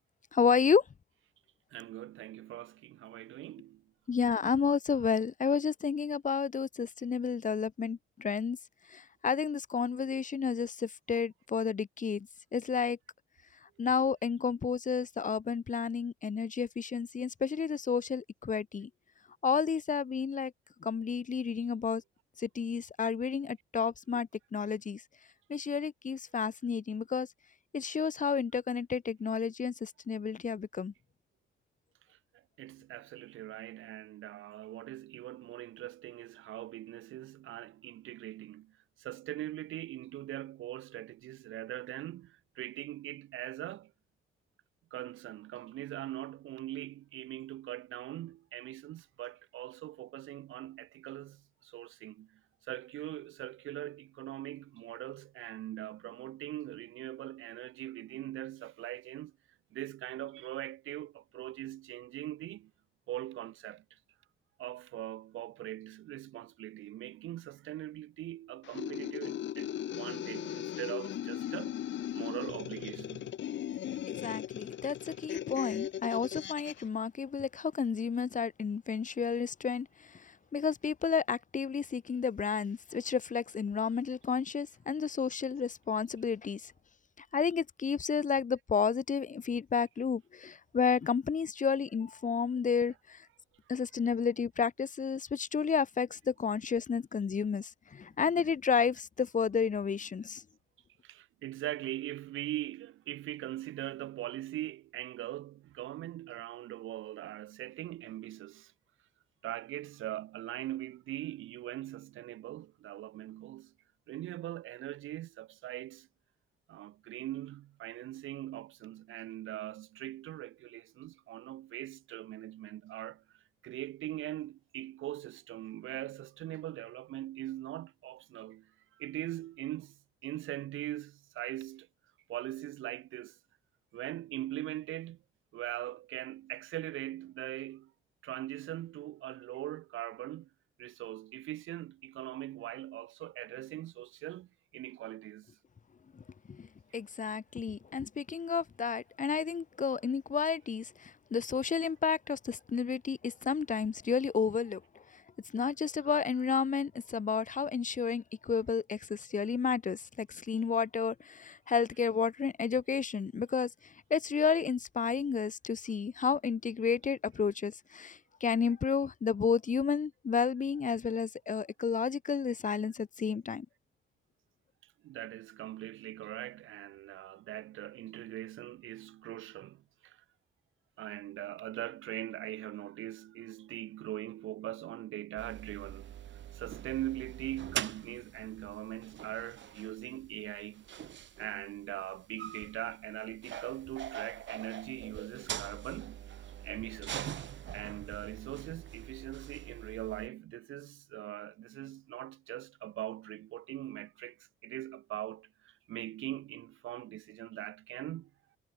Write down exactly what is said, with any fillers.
How are you? I'm good. Thank you for asking. How are you doing? Yeah, I'm also well. I was just thinking about those sustainable development trends. I think this conversation has just shifted for the decades. It's like now encompasses the urban planning, energy efficiency, and especially the social equity. All these have been like completely reading about cities are getting at top smart technologies, which really keeps fascinating because it shows how interconnected technology and sustainability have become. It's absolutely right. And uh, what is even more interesting is how businesses are integrating sustainability into their core strategies rather than treating it as a concern. Companies are not only aiming to cut down emissions but also focusing on ethical s- sourcing, circular, circular economic models, and uh, promoting renewable energy within their supply chains. This kind of proactive approach is changing the whole concept of uh, corporate responsibility, making sustainability a competitive advantage instead of just a moral obligation. Exactly, that's a key point. I also find it remarkable like how consumers are influential this trend because people are actively seeking the brands which reflects environmental conscious and the social responsibilities. I think it keeps it like the positive feedback loop where companies truly inform their sustainability practices which truly affects the consciousness consumers and that it drives the further innovations. Exactly. If we if we consider the policy angle, government around the world are setting ambitious targets uh, align with the U N Sustainable Development Goals. Renewable energy subsides, uh, green financing options, and uh, stricter regulations on a waste management are creating an ecosystem where sustainable development is not optional. It is in- incentivized. Policies like this, when implemented well, can accelerate the transition to a lower carbon resource efficient economic while also addressing social inequalities. Exactly. And speaking of that, and I think uh, inequalities, the social impact of sustainability is sometimes really overlooked. It's not just about environment, it's about how ensuring equitable access really matters, like clean water, healthcare, water, and education, because it's really inspiring us to see how integrated approaches can improve the both human well-being as well as uh, ecological resilience at the same time. That is completely correct, and uh, that uh, integration is crucial. And uh, other trend I have noticed is the growing focus on data driven sustainability. Companies and governments are using A I and uh, big data analytical to track energy uses, carbon emissions, and uh, resources efficiency in real life. This is uh, this is not just about reporting metrics. It is about making informed decisions that can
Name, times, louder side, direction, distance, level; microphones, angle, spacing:
voice 1, 0.3-0.8 4.1-8.6 8.9-13.0 13.8-18.9 19.4-20.5 20.8-22.0 22.4-25.0 25.5-27.3 27.7-30.9 74.1-86.7 87.3-93.2 93.7-100.4 146.1-146.2 146.5-146.7 146.9-154.8 155.5-163.7 164.1-173.7, left 6 dB, 40° left, 2.5 m, -31 dB
voice 2, 1.7-3.8 32.1-32.2 32.6-43.9 44.9-59.3 59.7-62.7 63.1-64.0 64.6-71.8 72.1-73.3 73.9-74.0 101.0-108.7 109.4-113.7 114.1-116.1 116.7-123.2 123.6-128.7 129.0-131.9 132.3-133.4 133.9-135.2 135.5-137.9 138.2-140.5 140.8-145.6 174.8-180.2 181.0-186.1 186.5-190.9 191.4-196.2 196.6-197.3 197.7-208.3, right 14 dB, 85° right, 7.6 m, -41 dB
sound 1, 68.6-76.8, left 11 dB, 70° left, 3.0 m, -38 dB
sound 2, 185.4-200.3, right 10 dB, 70° right, 4.7 m, -43 dB
cardioid pair, 90°, 20 cm